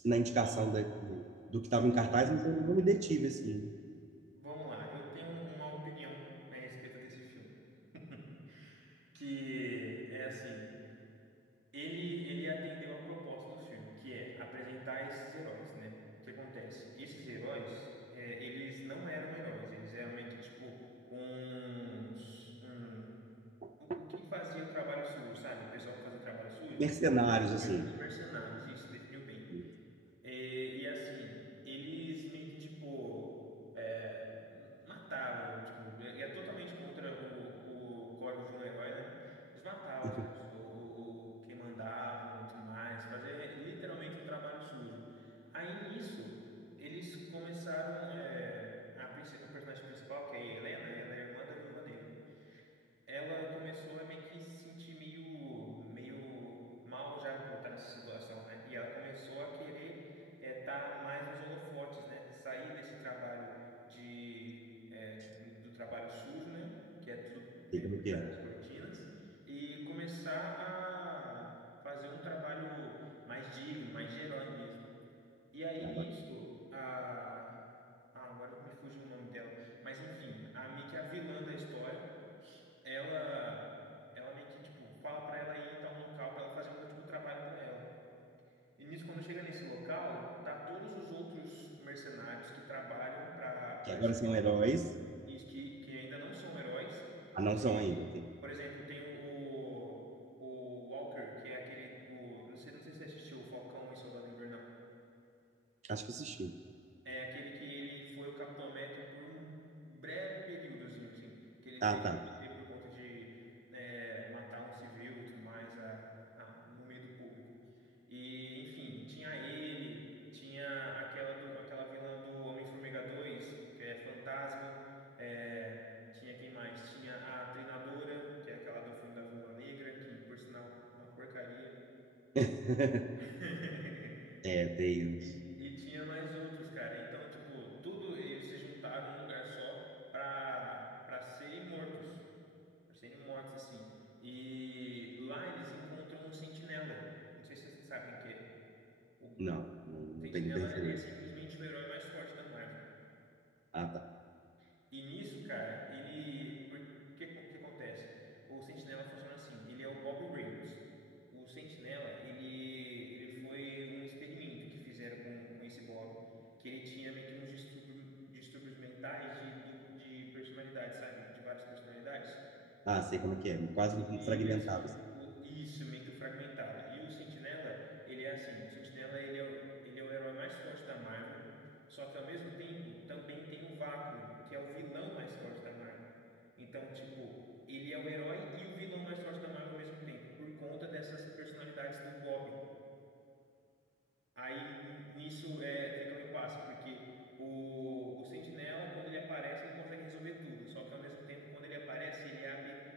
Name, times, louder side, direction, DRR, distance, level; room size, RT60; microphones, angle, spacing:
voice 1, 0.0-3.7 23.6-24.0 26.8-27.8 29.5-29.7 67.7-68.2 76.0-76.1 93.9-94.9 97.3-98.2 105.9-106.5 111.8-112.4 132.3-133.1 134.4-135.2 149.4-151.0 153.7-154.0 172.9-174.8, right 3 dB, 35° right, 9 dB, 0.4 m, -33 dB
voice 2, 1.8-2.2 4.3-7.5 7.9-11.0 11.7-16.0 16.2-20.8 21.1-23.1 23.8-26.8 27.6-29.7 30.2-31.4 31.6-33.3 33.7-46.4 46.8-52.1 52.4-52.7 53.1-63.5 63.8-64.6 64.9-66.8 67.0-69.0 69.5-71.5 71.8-74.9 75.5-77.6 78.1-82.1 82.4-83.6 84.1-87.8 88.8-94.1 94.4-94.5 95.3-97.0 97.6-97.9 98.4-100.0 100.4-104.7 107.0-111.4 111.6-112.1 112.4-117.5 118.1-120.0 120.3-124.8 125.2-125.8 126.1-131.7 133.2-134.4 135.2-139.8 140.1-142.2 142.9-143.9 144.2-147.0 147.3-148.4 149.2-149.5 150.2-152.7 154.6-156.9 157.2-160.8 161.3-166.2 166.6-172.4 174.0-181.5 181.9-186.0 186.6-187.4 187.7-192.6 194.4-197.1 197.4-202.8, right 1 dB, 75° right, -2 dB, 2.0 m, -45 dB
19.0 x 11.0 x 4.1 m, 2.5 s
head